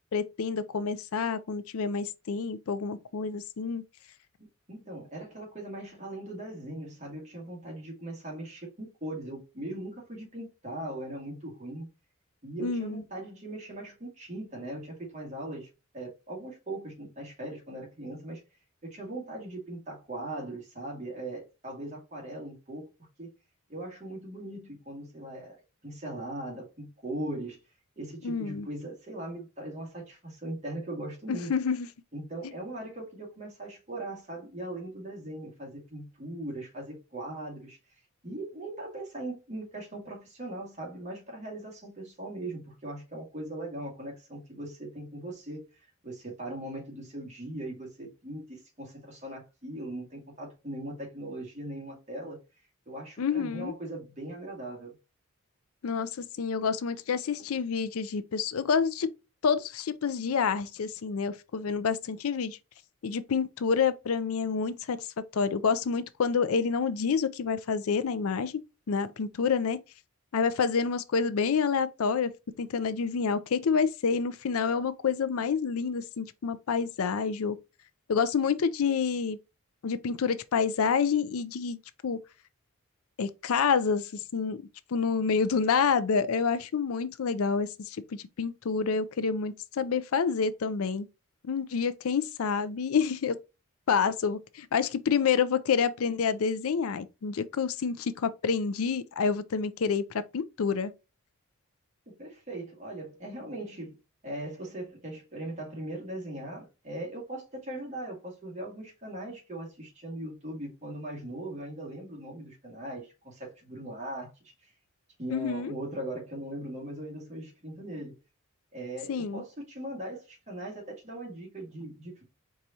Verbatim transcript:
pretenda começar quando tiver mais tempo, alguma coisa assim? Então, era aquela coisa mais além do desenho, sabe? Eu tinha vontade de começar a mexer com cores. Eu mesmo nunca fui de pintar, eu era muito ruim. E eu tinha Hum, vontade de mexer mais com tinta, né? Eu tinha feito umas aulas, é, algumas poucas nas férias, quando era criança, mas eu tinha vontade de pintar quadros, sabe? É, talvez aquarela um pouco, porque eu acho muito bonito. E quando, sei lá, é pincelada, com cores, esse tipo de hum. coisa, sei lá, me traz uma satisfação interna que eu gosto muito. Então, é uma área que eu queria começar a explorar, sabe? E além do desenho, fazer pinturas, fazer quadros. E nem para pensar em, em questão profissional, sabe? Mas para realização pessoal mesmo, porque eu acho que é uma coisa legal, uma conexão que você tem com você. Você para um momento do seu dia e você pinta e se concentra só naquilo, não tem contato com nenhuma tecnologia, nenhuma tela. Eu acho, para mim, é uma Uhum. coisa bem agradável. Nossa, sim, eu gosto muito de assistir vídeo de pessoas. Eu gosto de todos os tipos de arte, assim, né? Eu fico vendo bastante vídeo. E de pintura, pra mim, é muito satisfatório. Eu gosto muito quando ele não diz o que vai fazer na imagem, na pintura, né? Aí vai fazendo umas coisas bem aleatórias, eu fico tentando adivinhar o que que vai ser, e no final é uma coisa mais linda, assim, tipo uma paisagem. ou- Eu gosto muito de, de pintura de paisagem e de, tipo é, casas, assim, tipo, no meio do nada, eu acho muito legal esse tipo de pintura. Eu queria muito saber fazer também. Um dia, quem sabe, eu faço. Acho que primeiro eu vou querer aprender a desenhar. Um dia que eu sentir que eu aprendi, aí eu vou também querer ir para pintura. Perfeito. Olha, é realmente, é, se você quer experimentar primeiro desenhar, é, eu posso até te ajudar. Eu posso ver alguns canais que eu assistia no YouTube quando mais novo. Eu ainda lembro o nome dos canais, Concept Bruno Artes. Tinha um Uhum, outro agora que eu não lembro o nome, mas eu ainda sou inscrito nele. É, eu sim. posso te mandar esses canais, até te dar uma dica de, de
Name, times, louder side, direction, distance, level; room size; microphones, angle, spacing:
voice 1, 0.1-3.8 12.6-13.0 28.2-28.7 31.3-31.9 53.2-53.7 55.8-59.1 59.4-62.6 63.0-65.1 65.3-68.6 68.9-69.8 70.3-72.3 72.6-77.6 78.1-79.4 79.8-81.8 82.0-82.2 83.2-84.6 84.9-91.1 91.4-93.4 93.9-100.9 115.3-115.7 119.1-119.4, left 6 dB, 75° left, 0.4 m, -28 dB
voice 2, 4.4-11.9 12.4-18.4 18.8-22.9 23.2-23.3 23.7-25.6 25.8-27.6 28.0-31.5 32.1-37.8 38.2-52.4 52.9-55.0 102.2-104.0 104.2-114.3 114.6-114.7 115.2-118.1 118.7-122.2, right 1 dB, 30° right, 1.9 m, -39 dB
4.7 x 4.0 x 2.8 m
head